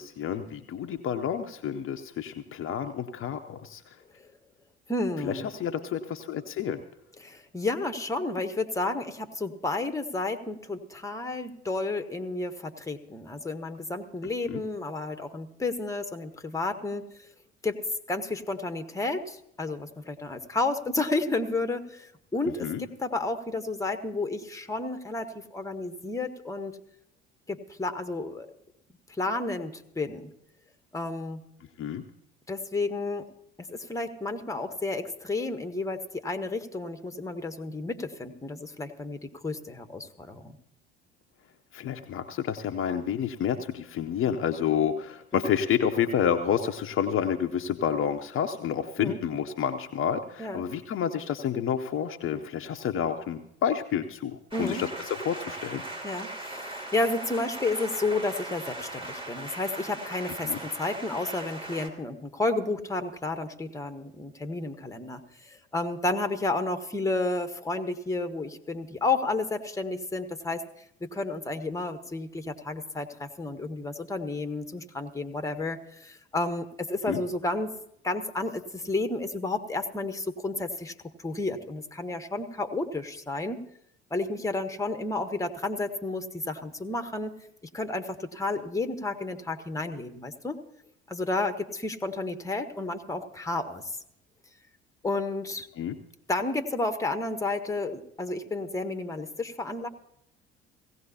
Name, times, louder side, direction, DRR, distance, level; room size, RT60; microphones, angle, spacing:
voice 1, 0.0-3.8 5.2-6.8 14.5-14.6 22.6-22.8 31.8-32.0 41.7-55.8 60.4-60.6 77.1-77.2 95.8-96.0, left 8 dB, 40° left, 6 dB, 0.7 m, -29 dB
voice 2, 4.9-5.5 7.2-17.3 17.6-26.8 27.5-28.5 29.2-30.3 30.9-31.4 32.5-33.3 33.6-40.6 45.3-45.4 49.0-49.2 50.4-50.6 54.5-54.8 56.0-70.6 71.0-77.7 78.0-80.9 81.2-83.6 84.1-87.4 87.7-90.6 91.1-93.8 95.0-95.7 96.3-99.9, left 2 dB, 10° left, 8 dB, 1.1 m, -31 dB
sound 1, 54.5-61.9, right 1 dB, 15° right, 2.6 m, -39 dB
17.5 x 16.0 x 2.8 m, 0.77 s
figure-of-eight pair, 55°, 32 cm